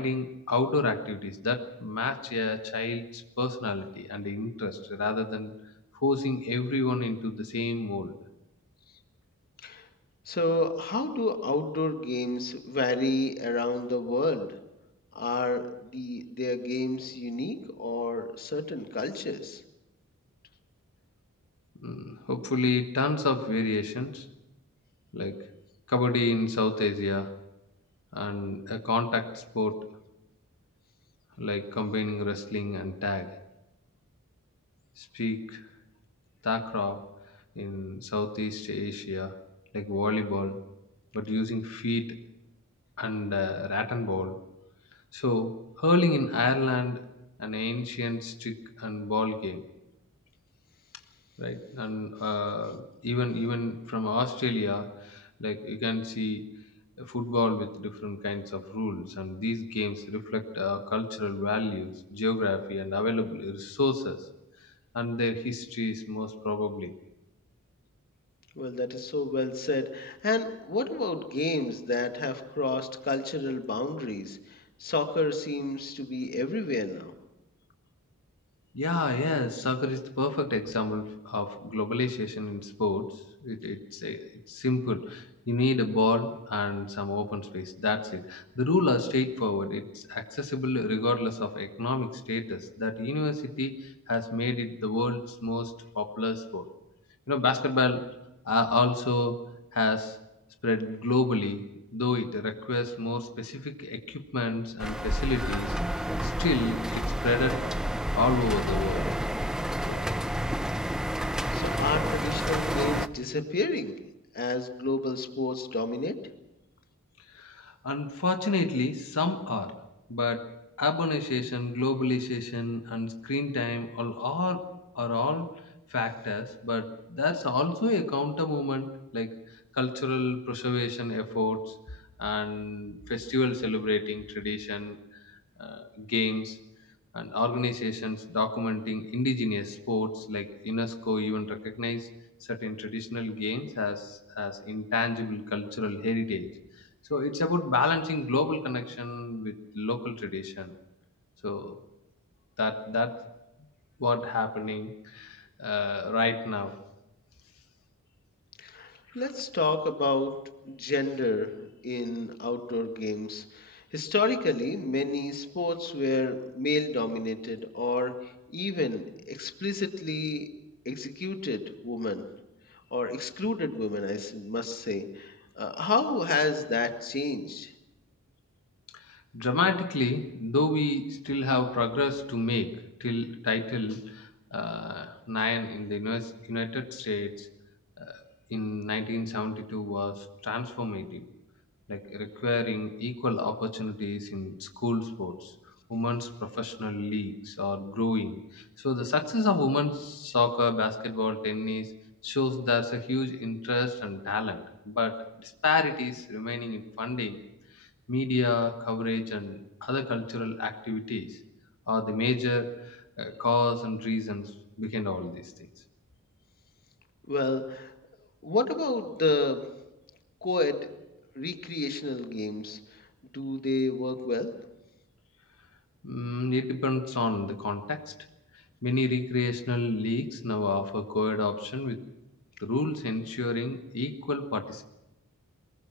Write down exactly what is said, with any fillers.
finding outdoor activities that match a child's personality and interest rather than forcing everyone into the same mold. So, how do outdoor games vary around the world? Are the their games unique or certain cultures? Mm, hopefully, tons of variations like kabaddi in South Asia and a contact sport like combining wrestling and tag. Speak takraw in Southeast Asia like volleyball, but using feet and uh, rat and ball. So hurling in Ireland, an ancient stick and ball game, right? And uh, even even from Australia, like you can see football with different kinds of rules, and these games reflect uh, cultural values, geography, and available resources, and their histories most probably. Well, that is so well said. And what about games that have crossed cultural boundaries? Soccer seems to be everywhere now. Yeah, yes, soccer is the perfect example of globalization in sports. It, it's, a, it's simple. You need a ball and some open space. That's it. The rules are straightforward. It's accessible regardless of economic status. That university has made it the world's most popular sport. You know, basketball uh, also has spread globally, though it requires more specific equipments and facilities. Still, it's spread all over the world. So, are traditional games disappearing as global sports dominate? Unfortunately, some are, but urbanization, globalization, and screen time all, all are all factors. But there's also a counter movement like cultural preservation efforts and festival celebrating tradition, uh, games, and organizations documenting indigenous sports like UNESCO even recognize certain traditional games as as intangible cultural heritage. So it's about balancing global connection with local tradition. So that that's what happening uh, right now. Let's talk about gender in outdoor games. Historically, many sports were male dominated or even explicitly executed women or excluded women, I s- must say. Uh, how has that changed? Dramatically, though we still have progress to make till title uh, nine in the US United States uh, in nineteen seventy-two was transformative, like requiring equal opportunities in school sports. Women's professional leagues are growing. So the success of women's soccer, basketball, tennis shows there's a huge interest and talent, but disparities remaining in funding, media coverage, and other cultural activities are the major uh, cause and reasons behind all these things. Well, what about the co-ed recreational games? Do they work well? Mm, it depends on the context. Many recreational leagues now offer co-ed option with rules ensuring equal participation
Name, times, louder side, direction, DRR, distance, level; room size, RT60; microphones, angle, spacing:
voice 1, 0.0-5.5 6.0-8.1 21.8-24.2 25.1-25.4 25.9-27.4 28.1-29.8 31.4-33.4 35.0-35.7 36.4-37.1 37.5-39.4 39.7-40.6 41.1-42.1 43.0-44.4 45.1-47.0 47.4-49.6 51.4-56.4 57.0-64.3 64.9-66.9 78.7-96.7 97.3-98.1 98.4-99.4 99.7-100.2 100.6-101.6 101.9-107.7 108.1-109.1 109.9-110.0 117.3-119.8 120.1-125.5 125.9-128.9 129.1-131.8 132.2-135.0 135.6-136.6 137.1-142.1 142.5-146.5 147.1-150.7 151.4-151.8 152.6-153.3 154.0-156.8 178.9-187.5 188.0-188.2 188.5-191.3 191.9-195.5 195.9-201.9 202.2-207.4 207.8-211.4 211.9-214.5 214.8-215.5 226.0-228.1 228.8-232.0 232.6-234.8, left 3 dB, 75° left, 8 dB, 1.5 m, -29 dB
voice 2, 10.3-14.5 15.2-19.6 68.6-77.1 111.5-113.9 114.3-116.1 158.6-160.3 160.6-170.5 170.9-172.2 172.7-177.7 217.3-217.9 218.4-219.6 220.4-220.8 221.4-223.0 223.3-224.5, left 3 dB, 45° left, 8 dB, 1.8 m, -30 dB
sound 1, 104.8-113.1, equal, 5° right, 0.7 m, -30 dB
23.5 x 21.0 x 6.0 m, 0.91 s
head